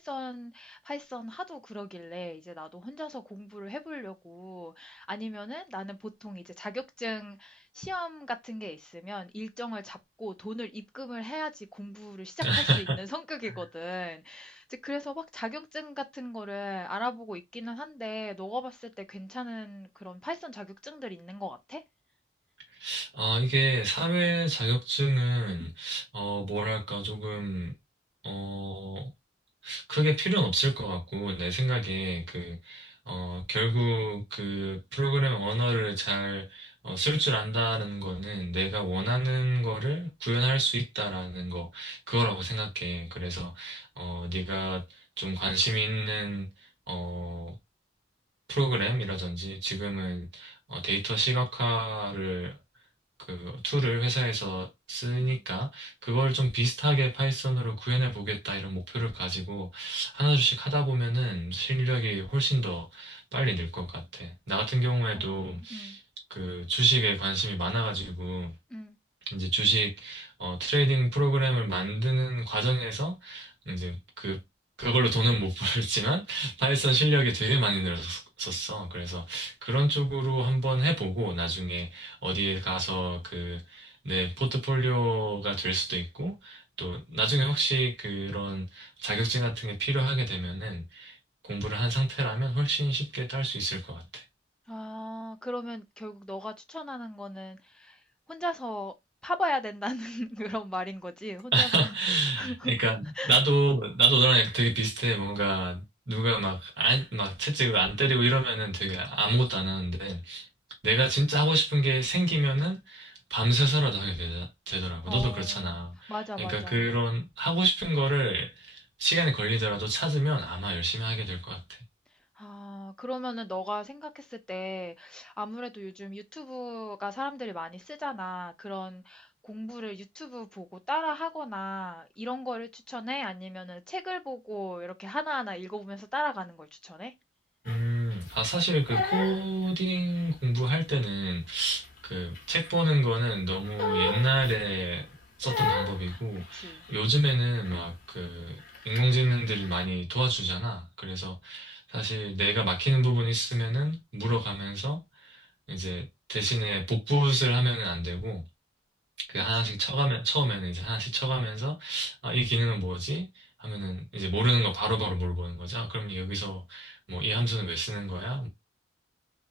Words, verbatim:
파이썬, 파이썬 하도 그러길래 이제 나도 혼자서 공부를 해보려고 아니면은 나는 보통 이제 자격증 시험 같은 게 있으면 일정을 잡고 돈을 입금을 해야지 공부를 시작할 수 있는 성격이거든. 이제 그래서 막 자격증 같은 거를 알아보고 있기는 한데 너가 봤을 때 괜찮은 그런 파이썬 자격증들 있는 것 같아? 아, 이게 사회 자격증은, 어, 뭐랄까, 조금, 어, 크게 필요는 없을 것 같고, 내 생각에 그, 어, 결국 그 프로그램 언어를 잘, 어, 쓸 줄 안다는 거는 내가 원하는 거를 구현할 수 있다라는 거, 그거라고 생각해. 그래서, 어, 네가 좀 관심 있는, 어, 프로그램이라든지 지금은 어, 데이터 시각화를 그 툴을 회사에서 쓰니까 그걸 좀 비슷하게 파이썬으로 구현해 보겠다 이런 목표를 가지고 하나둘씩 하다 보면은 실력이 훨씬 더 빨리 늘 것 같아. 나 같은 어, 경우에도 음, 그 주식에 관심이 많아가지고 음, 이제 주식 어, 트레이딩 프로그램을 만드는 과정에서 이제 그 그걸로 돈은 못 벌지만 파이썬 실력이 되게 많이 늘었었어. 그래서 그런 쪽으로 한번 해보고 나중에 어디에 가서 그 내 포트폴리오가 될 수도 있고 또 나중에 혹시 그런 자격증 같은 게 필요하게 되면은 공부를 한 상태라면 훨씬 쉽게 딸 수 있을 것 같아. 아, 그러면 결국 너가 추천하는 거는 혼자서 파봐야 된다는 그런 말인 거지. 혼자서. 그러니까 나도 나도 너랑 되게 비슷해. 뭔가 누가 막 안, 막 채찍을 안 때리고 이러면은 되게 아무것도 안 하는데 내가 진짜 하고 싶은 게 생기면은 밤새서라도 하게 되, 더라고. 너도 어, 그렇잖아. 맞아, 그러니까 맞아. 그런 하고 싶은 거를 시간이 걸리더라도 찾으면 아마 열심히 하게 될 것 같아. 아, 그러면은 너가 생각했을 때 아무래도 요즘 유튜브가 사람들이 많이 쓰잖아. 그런 공부를 유튜브 보고 따라 하거나 이런 거를 추천해? 아니면은 책을 보고 이렇게 하나하나 읽어보면서 따라가는 걸 추천해? 음, 아, 사실 그 코딩 공부할 때는 그 책 보는 거는 너무 옛날에 썼던 방법이고 그치. 요즘에는 막 그 인공지능들이 많이 도와주잖아. 그래서 사실 내가 막히는 부분 있으면은 물어가면서 이제 대신에 복붙을 하면은 안 되고 그 하나씩 쳐가면 처음에는 이제 하나씩 쳐가면서 아, 이 기능은 뭐지? 하면은 이제 모르는 거 바로바로 물어보는 거죠. 아, 그럼 여기서 뭐 이 함수는 왜 쓰는 거야?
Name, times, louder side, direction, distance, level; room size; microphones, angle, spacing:
voice 1, 0.0-21.8 55.2-55.4 65.1-66.0 68.7-69.0 94.7-98.9 99.2-102.7 103.2-103.3 115.1-115.7 116.1-116.9 122.4-137.1 146.1-146.9 159.5-159.7, left 1 dB, 5° left, 0.3 m, -37 dB
voice 2, 12.4-12.9 22.8-27.7 28.2-29.1 29.6-47.6 48.5-52.6 53.3-66.0 66.3-68.5 69.3-74.4 74.8-91.2 91.4-94.2 101.5-110.5 110.8-121.8 137.6-145.1 145.4-148.6 148.8-158.4 159.3-168.5, right 1 dB, 70° right, 1.3 m, -28 dB
Crying sobbing, 137.7-140.3 140.6-142.9 143.2-144.9 145.4-147.4 147.6-148.0 148.2-149.8, left 4 dB, 50° left, 0.7 m, -34 dB
2.7 x 2.4 x 2.7 m
head